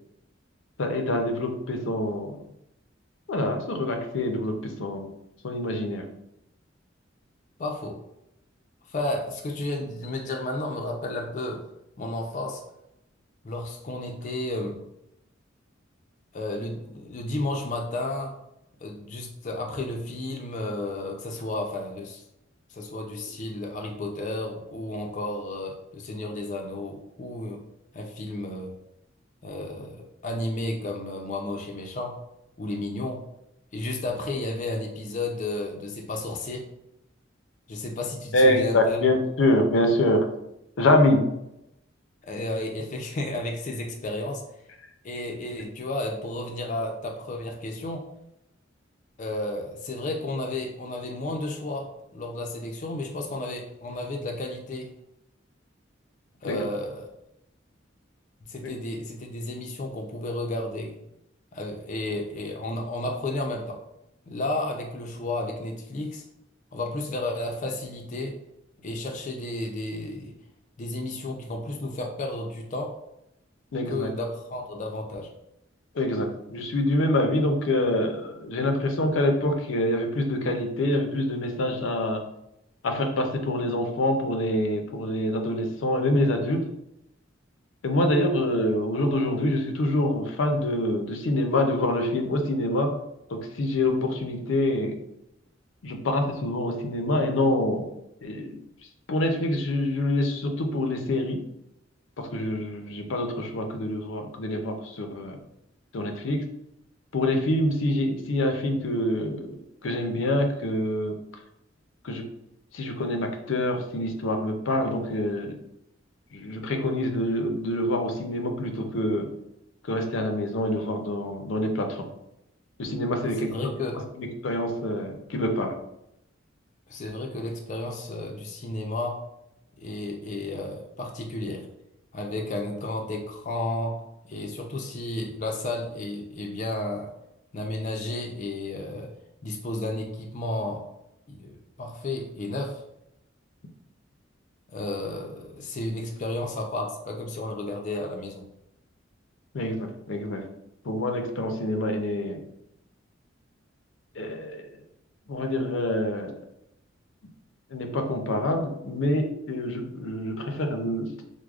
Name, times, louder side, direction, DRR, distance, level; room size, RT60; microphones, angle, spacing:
voice 1, 0.8-2.3 3.3-5.1 5.4-6.0 38.3-40.3 40.8-41.2 56.4-56.7 58.6-58.7 73.7-74.1 75.9-82.2 82.8-86.7 87.8-92.9 93.3-95.0 95.8-97.9 98.2-98.6 99.1-101.4 102.2-105.4 105.9-106.4 107.1-111.2 112.0-112.2 112.7-115.6 116.3-119.3 119.9-122.1 122.8-123.5 123.9-125.8 149.5-150.4 150.8-152.4 154.2-154.6 155.3-156.3 157.7-161.1, left 1 dB, 90° left, 5 dB, 0.5 m, -26 dB
voice 2, 7.6-8.0 8.9-11.6 12.0-12.6 13.4-14.8 16.3-18.3 18.8-22.2 22.7-27.6 27.9-28.7 29.4-32.2 32.6-33.2 33.7-36.7 37.7-39.0 42.2-44.4 45.0-48.1 49.2-54.9 56.4-57.1 58.5-61.0 61.5-63.8 64.3-66.2 66.7-68.4 68.8-70.3 70.8-72.9 73.9-75.3 123.4-124.0 126.9-129.2 129.8-131.7 132.1-134.0 134.2-137.1 137.5-139.1 139.4-140.8 141.3-142.8 144.7-148.5, left 2 dB, 40° left, 2 dB, 0.4 m, -32 dB
4.7 x 2.1 x 2.3 m, 0.82 s
head